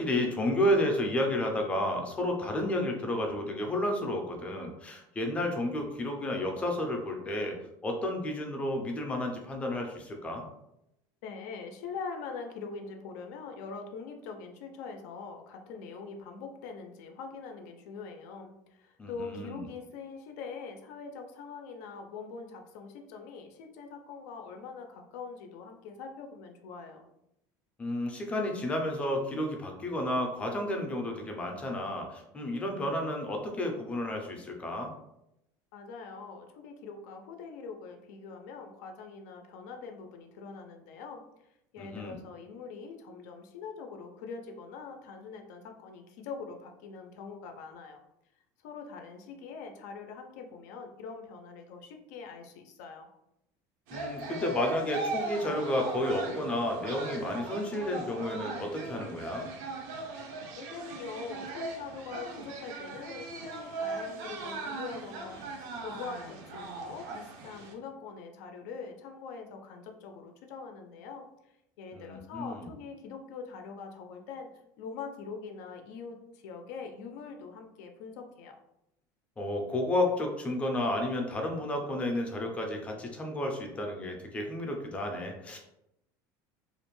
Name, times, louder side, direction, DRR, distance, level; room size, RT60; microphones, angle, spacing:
voice 1, 0.0-7.6 7.8-10.5 19.0-19.6 27.8-34.9 41.8-42.2 53.9-59.5 71.9-72.7 79.4-85.6, left 1 dB, 15° left, 2 dB, 0.4 m, -31 dB
voice 2, 11.2-27.1 35.7-41.2 41.7-48.0 48.6-53.1 60.5-65.4 65.8-71.3 71.8-74.5 74.8-78.6, left 5 dB, 80° left, 4 dB, 0.4 m, -43 dB
sound 1, 53.9-67.7, right 3 dB, 70° right, 0.5 m, -39 dB
2.4 x 2.1 x 3.0 m, 0.83 s
cardioid pair, 160°, 9 cm